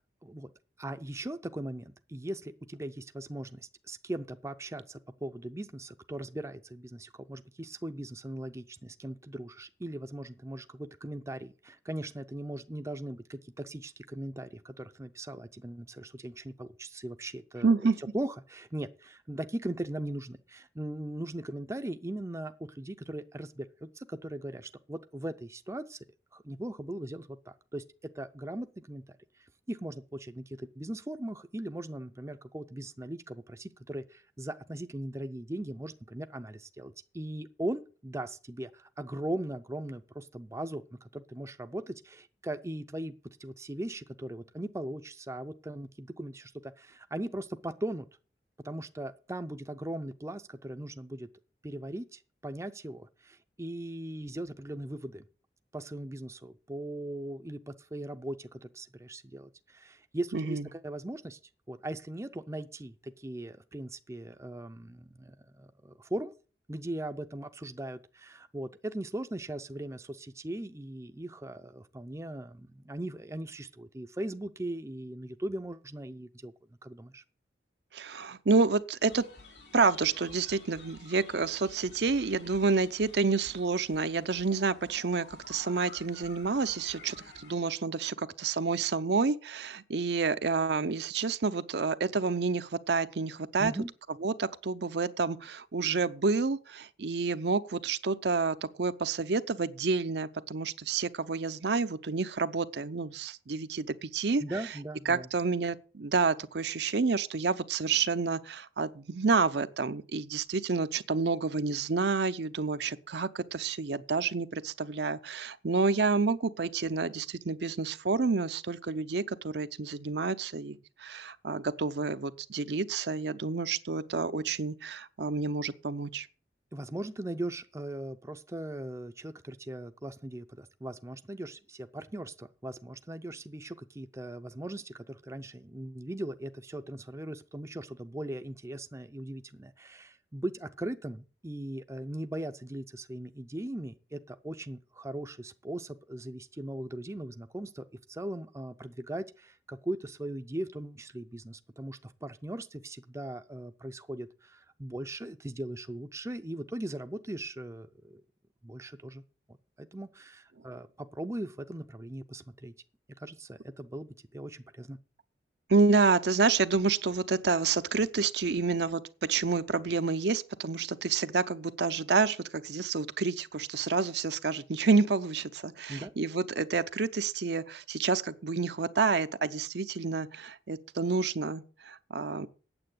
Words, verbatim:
Вот. А еще такой момент: если у тебя есть возможность с кем-то пообщаться по поводу бизнеса, кто разбирается в бизнесе, у кого, может быть, есть свой бизнес аналогичный, с кем ты дружишь, или, возможно, ты можешь какой-то комментарий. Конечно, это не может, не должны быть какие-то токсические комментарии, в которых ты написала, а тебе написали, что у тебя ничего не получится и вообще это все плохо. Нет, такие комментарии нам не нужны. Н- Нужны комментарии именно от людей, которые разбираются, которые говорят, что вот в этой ситуации х- неплохо было бы сделать вот так. То есть это грамотный комментарий. Их можно получать на каких-то бизнес-форумах, или можно, например, какого-то бизнес-аналитика попросить, который за относительно недорогие деньги может, например, анализ сделать. И он даст тебе огромную-огромную просто базу, на которой ты можешь работать, ка- и твои вот эти вот все вещи, которые вот они получатся, а вот там какие-то документы, еще что-то, они просто потонут, потому что там будет огромный пласт, который нужно будет переварить, понять его и сделать определенные выводы по своему бизнесу, по, или по своей работе, которую ты собираешься делать. Если у тебя есть Мгм. такая возможность, вот, а если нету, найти такие, в принципе, эм, э, форумы, где об этом обсуждают, вот, это несложно сейчас время соцсетей, и их э, вполне, м, они, они существуют и в Фейсбуке, и на Ютубе можно, и где угодно, как думаешь? Ну, вот это правда, что действительно в век э, соцсетей, я думаю, найти это несложно. Я даже не знаю, почему я как-то сама этим не занималась, и все что-то как-то думала, что надо все как-то самой-самой. И, ам, если честно, вот э, этого мне не хватает. Мне не хватает вот Мгм. кого-то, кто бы в этом уже был и мог вот что-то такое посоветовать дельное, потому что все, кого я знаю, вот у них работы, ну, с девяти до пяти, Да, да, и да. как-то у меня, да, такое ощущение, что я вот совершенно одна в этом. И действительно, что то многого не знаю, и думаю вообще, как это все, я даже не представляю. Но я могу пойти на действительно бизнес-форум, столько людей, которые этим занимаются и, а, готовы вот делиться. Я думаю, что это очень, а, мне может помочь. Возможно, ты найдешь э, просто э, человека, который тебе классную идею подаст. Возможно, ты найдешь себе партнерство. Возможно, ты найдешь себе еще какие-то возможности, которых ты раньше не видела, и это все трансформируется потом еще что-то более интересное и удивительное. Быть открытым и э, не бояться делиться своими идеями– это очень хороший способ завести новых друзей, новых знакомств и в целом а, продвигать какую-то свою идею, в том числе и бизнес. Потому что в партнерстве всегда э, происходит больше, ты сделаешь лучше, и в итоге заработаешь э, больше тоже. Вот. Поэтому э, попробуй в этом направлении посмотреть. Мне кажется, это было бы тебе очень полезно. Да, ты знаешь, я думаю, что вот это с открытостью именно вот почему и проблемы есть, потому что ты всегда как будто ожидаешь, вот как с детства, вот критику, что сразу все скажут, ничего не получится. Да? И вот этой открытости сейчас как бы и не хватает, а действительно это нужно. А,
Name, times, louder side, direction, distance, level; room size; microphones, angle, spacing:
voice 1, 0.8-26.0 26.3-27.8 28.1-29.0 29.4-43.1 43.4-48.1 48.6-51.3 51.6-55.2 55.7-61.4 61.7-66.3 66.7-76.5 76.8-77.2 93.6-93.9 104.4-105.3 126.7-158.2 158.6-159.2 159.8-162.7 163.2-165.0 175.9-176.1, right 1 dB, 15° right, 0.5 m, -39 dB
voice 2, 17.6-18.0 60.3-60.6 77.9-79.2 79.7-93.7 94.2-104.4 105.1-126.3 165.7-169.0 169.3-182.5, right 4 dB, 70° right, 0.6 m, -29 dB
sound 1, 79.0-87.5, left 2 dB, 85° left, 3.4 m, -51 dB
8.9 x 7.5 x 7.8 m
head